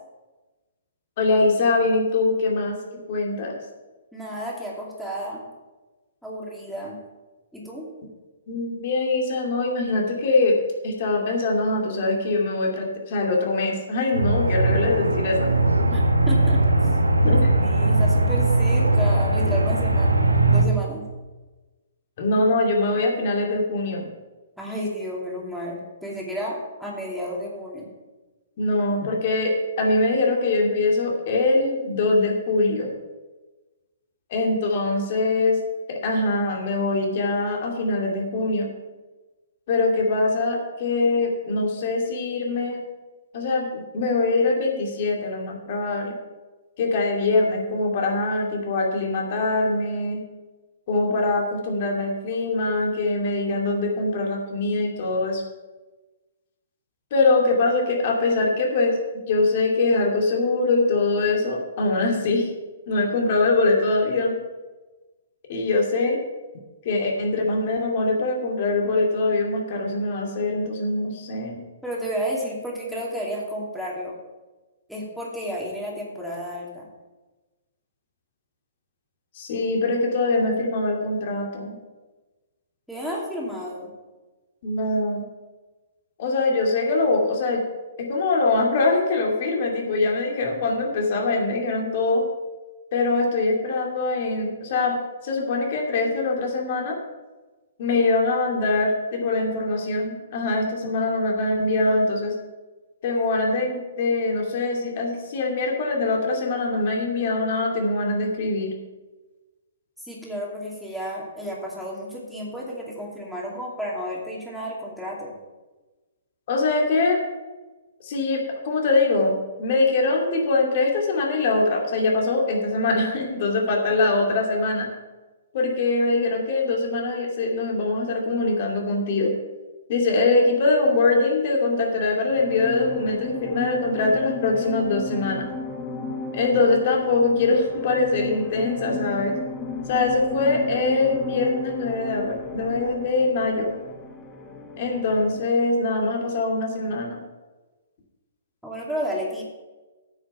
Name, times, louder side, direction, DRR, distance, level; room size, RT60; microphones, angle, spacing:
voice 1, 1.2-2.8 3.1-3.6 8.5-10.5 10.8-15.5 17.2-17.6 22.2-24.0 28.6-32.9 34.3-35.6 35.9-38.7 39.7-42.8 43.3-46.2 46.8-50.2 50.9-55.4 57.1-59.0 59.3-62.5 62.9-64.4 65.5-66.2 66.8-71.6 79.3-81.8 84.6-85.3 86.2-87.6 88.0-92.2 92.9-97.0 97.8-102.3 103.0-108.7 116.5-117.2 118.0-124.9 125.5-129.3 129.9-135.5 136.3-139.3 139.9-143.7 144.8-147.2, left 3 dB, 50° left, -1 dB, 2.8 m, -23 dB
voice 2, 4.1-5.4 6.2-7.0 7.5-7.9 15.9-16.0 16.3-16.6 17.6-21.0 24.6-27.9 71.8-74.1 74.9-76.9 82.9-83.9 110.0-115.3 148.6-149.4, equal, ahead, -5 dB, 2.6 m, -32 dB
Aircraft, 14.1-20.7, right 2 dB, 90° right, 1.2 m, -19 dB
sound 1, 132.3-145.6, left 3 dB, 20° left, 1.0 m, -34 dB
9.5 x 6.5 x 7.0 m, 1.2 s
figure-of-eight pair, 125°, 0 cm